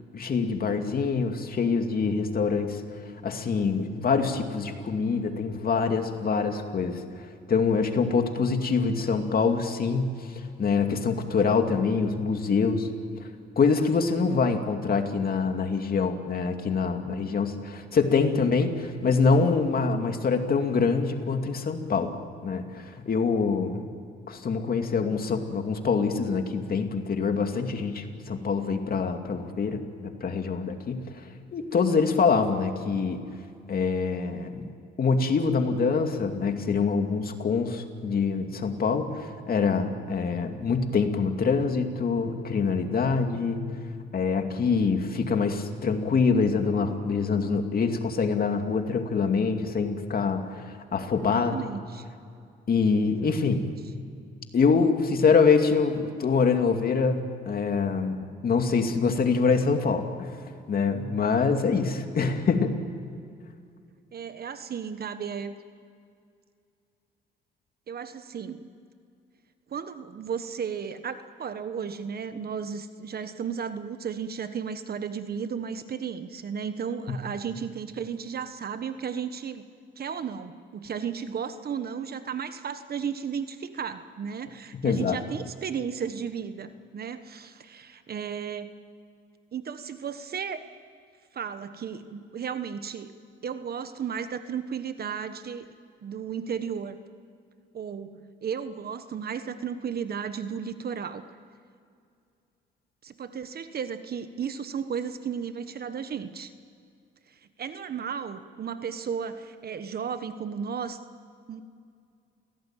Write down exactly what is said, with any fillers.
cheio de barzinhos, cheios de restaurantes, assim, vários tipos de comida, tem várias, várias coisas. Então, eu acho que é um ponto positivo de São Paulo, sim, né? A questão cultural também, os museus, coisas que você não vai encontrar aqui na, na região, né? Aqui na, na região você tem também, mas não uma, uma história tão grande quanto em São Paulo, né? Eu costumo conhecer alguns, alguns paulistas, né, que vêm para o interior, bastante gente de São Paulo vem para Louveira, né, para a região daqui, e todos eles falavam, né, que é, o motivo da mudança, né, que seriam alguns cons de, de São Paulo, era é, muito tempo no trânsito, criminalidade, é, aqui fica mais tranquilo, eles, andam na, eles, andam, eles conseguem andar na rua tranquilamente, sem ficar afobado, e enfim, eu sinceramente eu tô morando em Louveira, é, não sei se gostaria de morar em São Paulo, né, mas é isso. É, é assim, Gabi, é, eu acho assim, quando você, agora, hoje, né, nós es- já estamos adultos, a gente já tem uma história de vida, uma experiência, né? Então a, a gente entende que a gente já sabe o que a gente quer ou não, o que a gente gosta ou não, já está mais fácil da gente identificar, né? Que a gente já tem Exato. experiências de vida, né? É, então, se você fala que realmente eu gosto mais da tranquilidade do interior, ou eu gosto mais da tranquilidade do litoral, você pode ter certeza que isso são coisas que ninguém vai tirar da gente. É normal uma pessoa é, jovem como nós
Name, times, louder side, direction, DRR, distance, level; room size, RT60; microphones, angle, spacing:
voice 1, 0.1-12.9 13.2-13.3 13.6-23.9 24.3-33.2 33.7-34.7 35.0-43.6 44.1-51.6 52.7-53.6 54.5-58.2 58.4-60.3 60.7-62.7 77.1-77.2 84.8-85.2, left 5 dB, 50° left, 5 dB, 2.6 m, -25 dB
voice 2, 50.9-52.1 53.0-53.7 64.1-65.5 67.9-68.7 69.7-79.6 80.0-88.7 89.5-90.6 91.3-93.1 93.4-95.7 96.0-97.0 97.7-101.2 103.0-106.5 107.3-111.0 111.5-111.6, right 7 dB, 50° right, 10 dB, 1.2 m, -34 dB
29.0 x 17.5 x 9.1 m, 2.4 s
cardioid pair, 90°, 20 cm